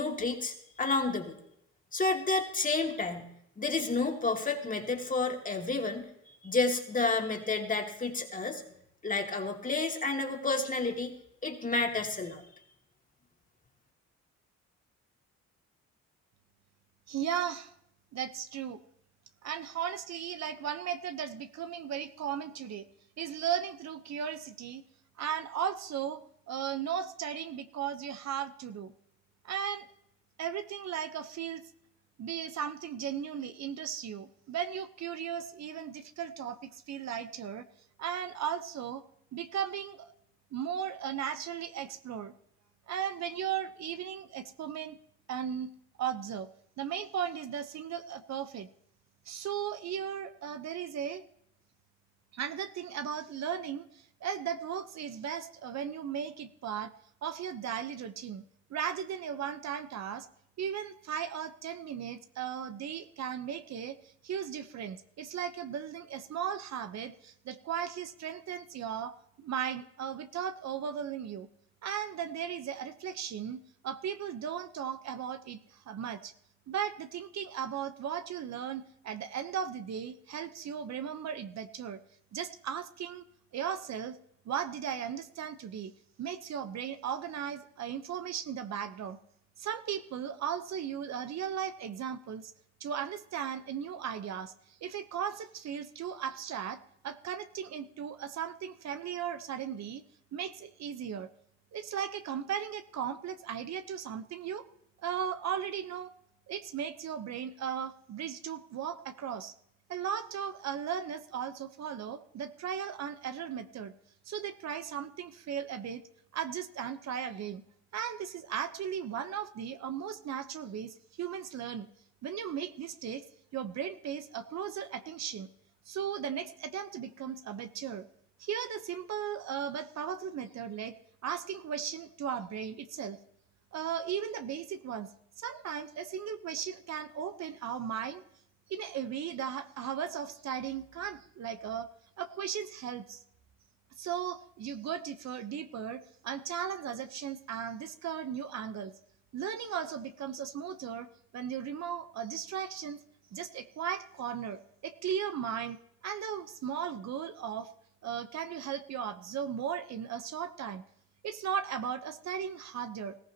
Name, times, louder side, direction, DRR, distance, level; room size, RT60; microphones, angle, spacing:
voice 1, 0.0-1.4 1.9-3.3 3.6-6.0 6.4-8.6 9.0-11.1 11.4-12.4, left 3 dB, 25° left, 3 dB, 2.4 m, -30 dB
voice 2, 17.1-17.7 18.1-18.8 19.4-22.9 23.2-24.8 25.2-28.9 29.4-29.9 30.4-31.7 32.2-37.7 38.0-39.0 39.3-40.1 40.5-42.3 42.9-45.0 45.3-45.7 46.0-46.5 46.8-48.7 49.3-51.2 52.3-56.9 57.2-60.3 60.6-64.0 64.2-71.5 71.8-76.3 76.7-82.0 82.3-83.2 83.5-84.2 84.4-85.9 86.2-89.2 89.6-92.5 92.8-100.0 100.3-101.3 101.7-104.7 105.0-106.1 106.5-109.5 109.9-113.9 114.3-116.0 116.3-117.6 117.9-121.9 122.2-123.2 123.5-125.5 125.9-128.1 128.4-130.9 131.2-133.2 133.7-135.1 135.4-138.2 138.7-141.9 142.2-143.2 144.0-148.9 149.3-151.1 151.3-153.0 153.3-155.8 156.0-157.7 158.0-160.8 161.2-163.2, right 8 dB, 65° right, 10 dB, 1.0 m, -36 dB
19.5 x 15.0 x 2.9 m, 0.75 s
cardioid pair, 90°, 30 cm